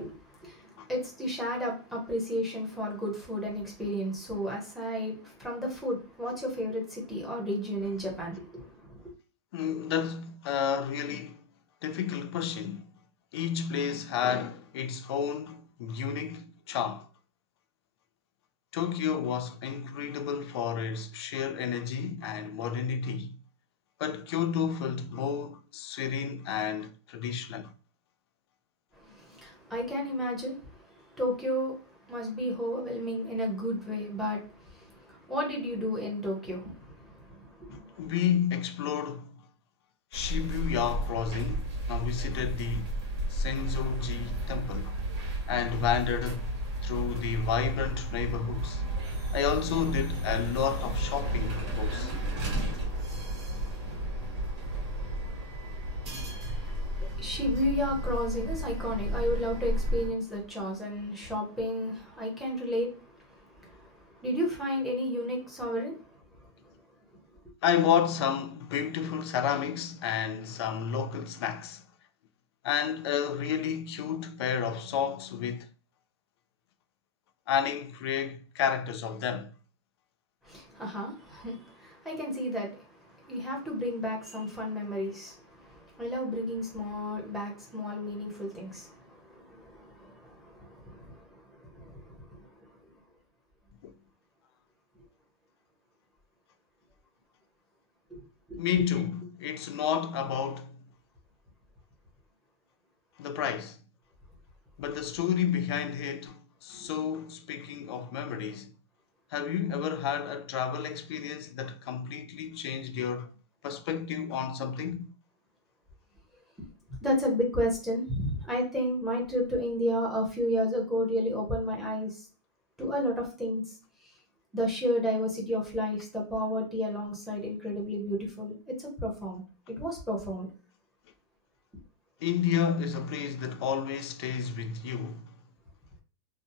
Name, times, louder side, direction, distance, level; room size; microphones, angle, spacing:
voice 1, 0.0-9.1 28.9-38.1 56.1-66.1 80.4-92.5 92.8-92.9 98.1-98.9 106.8-106.9 117.0-122.3 122.8-123.8 124.5-129.4 129.7-130.5, equal, ahead, 0.7 m, -33 dB
voice 2, 9.5-11.4 11.8-12.9 13.3-17.1 18.7-23.4 24.0-27.7 38.0-39.3 40.1-43.0 43.3-45.0 45.5-46.5 46.8-48.8 49.3-52.1 67.6-71.8 72.6-75.7 77.5-79.5 93.8-93.9 98.6-100.8 103.2-103.8 104.8-108.7 109.3-113.3 113.6-115.1 132.2-135.3, left 8 dB, 60° left, 0.4 m, -31 dB
sound 1, 40.1-60.1, right 1 dB, 65° right, 1.4 m, -33 dB
2.7 x 2.0 x 2.6 m
supercardioid pair, 165°, 15 cm